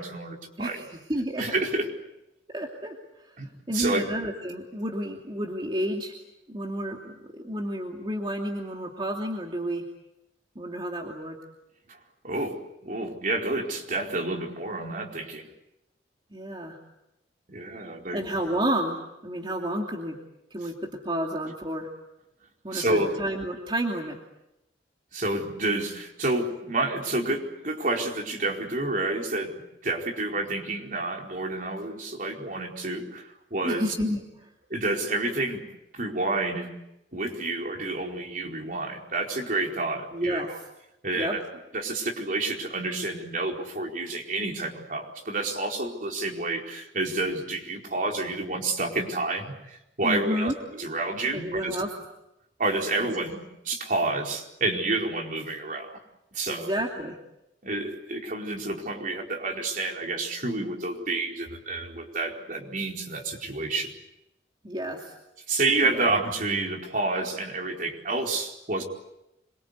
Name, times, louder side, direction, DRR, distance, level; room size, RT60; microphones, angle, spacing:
voice 1, 0.0-0.8 1.4-1.9 3.4-4.0 11.9-12.0 12.2-15.5 17.5-18.2 20.6-20.7 22.7-23.1 25.1-33.9 34.7-35.6 35.9-36.7 37.1-40.6 41.0-41.4 41.7-51.8 52.6-55.9 56.3-56.7 57.6-63.9 65.5-68.8, right 2 dB, 45° right, 1 dB, 4.5 m, -29 dB
voice 2, 0.6-1.5 2.5-3.0 3.7-6.1 6.5-9.8 10.6-11.4 16.3-16.8 18.1-19.0 19.2-20.2 20.5-21.9 22.6-24.2 33.6-34.2 40.1-40.6 41.1-41.4 50.0-50.5 51.3-51.9 56.5-57.2 64.6-65.1 65.9-66.0, equal, 25° right, 0 dB, 2.6 m, -30 dB
26.5 x 23.5 x 8.3 m, 0.90 s
head